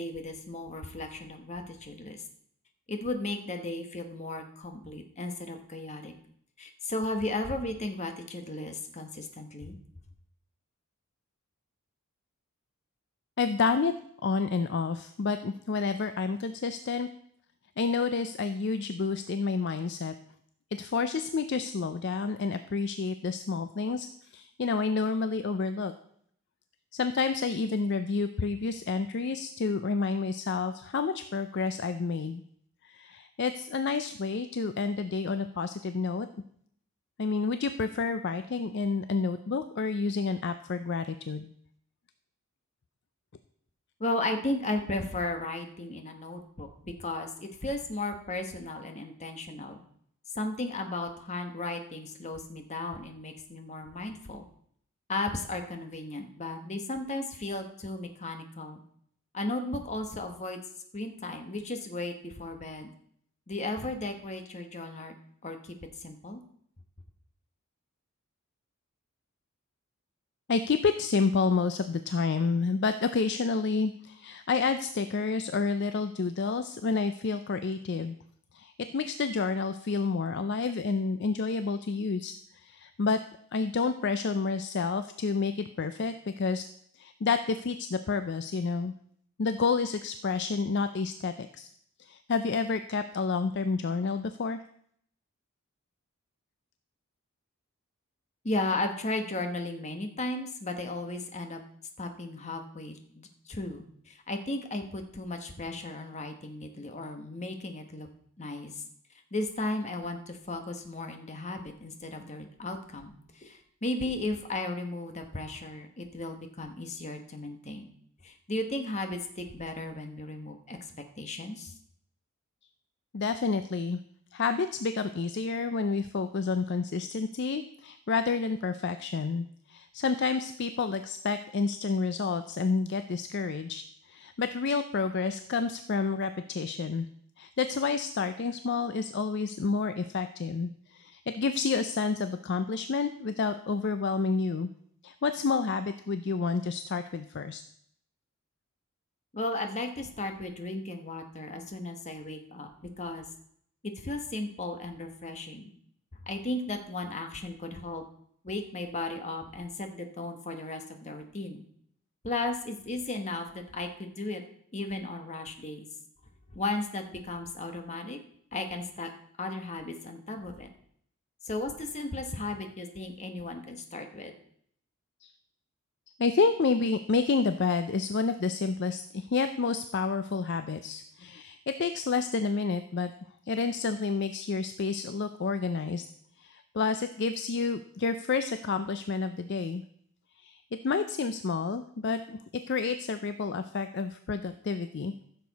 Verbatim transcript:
with a small reflection of gratitude list. It would make the day feel more complete instead of chaotic. So, have you ever written gratitude lists consistently? I've done it on and off, but whenever I'm consistent, I notice a huge boost in my mindset. It forces me to slow down and appreciate the small things, you know, I normally overlook. Sometimes I even review previous entries to remind myself how much progress I've made. It's a nice way to end the day on a positive note. I mean, would you prefer writing in a notebook or using an app for gratitude? Well, I think I prefer writing in a notebook because it feels more personal and intentional. Something about handwriting slows me down and makes me more mindful. Apps are convenient, but they sometimes feel too mechanical. A notebook also avoids screen time, which is great before bed. Do you ever decorate your journal or keep it simple? I keep it simple most of the time, but occasionally I add stickers or little doodles when I feel creative. It makes the journal feel more alive and enjoyable to use. But I don't pressure myself to make it perfect because that defeats the purpose, you know. The goal is expression, not aesthetics. Have you ever kept a long term journal before? Yeah, I've tried journaling many times, but I always end up stopping halfway th- through. I think I put too much pressure on writing neatly or making it look nice. This time, I want to focus more on the habit instead of the outcome. Maybe if I remove the pressure, it will become easier to maintain. Do you think habits stick better when we remove expectations? Definitely. Habits become easier when we focus on consistency rather than perfection. Sometimes people expect instant results and get discouraged, but real progress comes from repetition. That's why starting small is always more effective. It gives you a sense of accomplishment without overwhelming you. What small habit would you want to start with first? Well, I'd like to start with drinking water as soon as I wake up because it feels simple and refreshing. I think that one action could help wake my body up and set the tone for the rest of the routine. Plus, it's easy enough that I could do it even on rush days. Once that becomes automatic, I can stack other habits on top of it. So, what's the simplest habit you think anyone can start with? I think maybe making the bed is one of the simplest yet most powerful habits. It takes less than a minute, but it instantly makes your space look organized. Plus, it gives you your first accomplishment of the day. It might seem small, but it creates a ripple effect of productivity.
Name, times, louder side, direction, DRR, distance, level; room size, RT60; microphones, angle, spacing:
voice 1, 0.0-2.2 2.9-6.1 6.6-9.8 44.0-49.8 50.3-54.4 55.1-58.8 59.3-60.6 60.9-62.9 63.5-65.1 65.4-66.4 98.4-101.6 102.0-108.1 108.4-108.8 109.3-117.9 118.2-120.8 121.2-121.7 149.3-153.3 153.8-155.7 156.3-158.0 158.4-161.6 162.2-164.4 164.7-165.9 166.5-168.2 168.5-169.1 169.4-170.7 171.4-174.3, left 2 dB, 30° left, 6 dB, 1.1 m, -35 dB
voice 2, 13.4-13.9 14.2-17.1 17.8-20.1 20.7-24.1 24.3-25.9 26.9-32.4 32.8-36.3 37.2-41.5 70.5-78.2 78.5-83.2 83.5-86.7 86.9-88.9 89.4-91.7 92.0-94.6 123.1-124.0 124.3-133.8 134.1-137.1 137.4-144.7 145.0-147.6 175.2-175.3 176.2-183.1 183.5-186.1 186.4-189.8 190.4-192.4 192.7-195.1, left 4 dB, 50° left, 10 dB, 0.4 m, -29 dB
14.5 x 6.7 x 4.0 m, 0.65 s
head